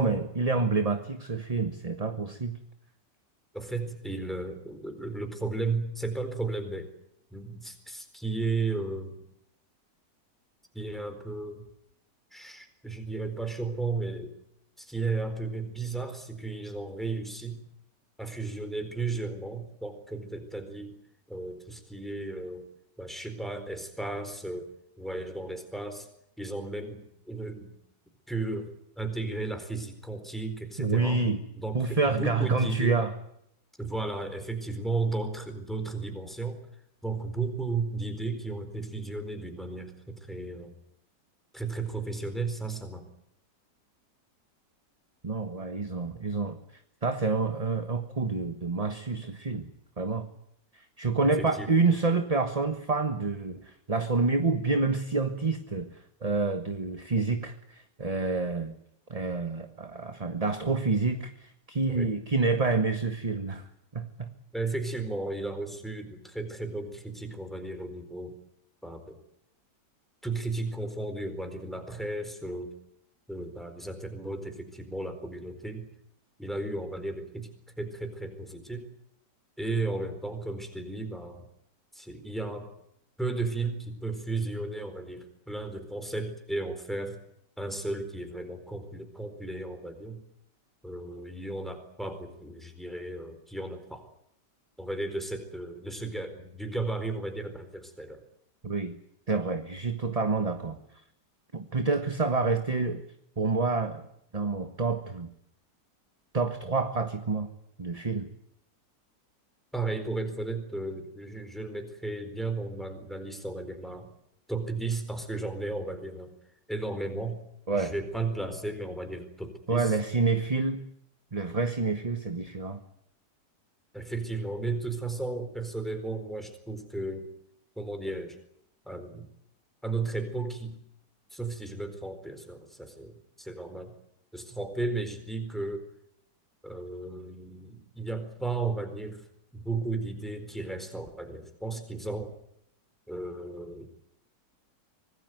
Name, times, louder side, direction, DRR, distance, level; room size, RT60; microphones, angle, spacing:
voice 1, 0.0-2.6 30.8-31.4 31.7-33.1 45.2-46.6 47.0-49.7 50.0-50.3 50.7-58.7 59.1-63.7 63.9-64.3 98.6-99.0 99.3-100.8 101.5-103.0 103.4-104.1 104.3-105.3 106.3-107.5 107.8-108.3 117.7-117.9 119.7-120.8 121.3-122.8, right 4 dB, 25° right, 8 dB, 1.2 m, -28 dB
voice 2, 3.5-6.9 7.3-9.2 10.7-11.7 12.3-14.3 14.8-17.6 18.2-20.9 21.3-22.7 23.0-24.7 25.0-26.1 26.4-27.7 28.3-31.3 31.5-33.0 33.8-36.6 37.0-40.7 41.5-43.1 51.2-51.8 61.9-62.1 64.5-68.3 68.8-69.2 70.2-72.7 73.3-75.9 76.4-77.5 77.8-78.9 79.6-81.5 81.9-82.7 83.2-87.2 87.6-90.2 90.8-94.1 94.8-98.2 109.7-114.1 114.5-116.3 116.7-117.4 117.7-120.0 123.9-127.3 127.8-128.4 128.9-129.3 129.8-130.8 131.3-133.9 134.3-135.9 136.6-139.2 139.5-142.3 143.1-143.9, right 3 dB, ahead, 7 dB, 4.2 m, -34 dB
25.5 x 19.0 x 9.3 m, 0.74 s
omnidirectional pair, 1.9 m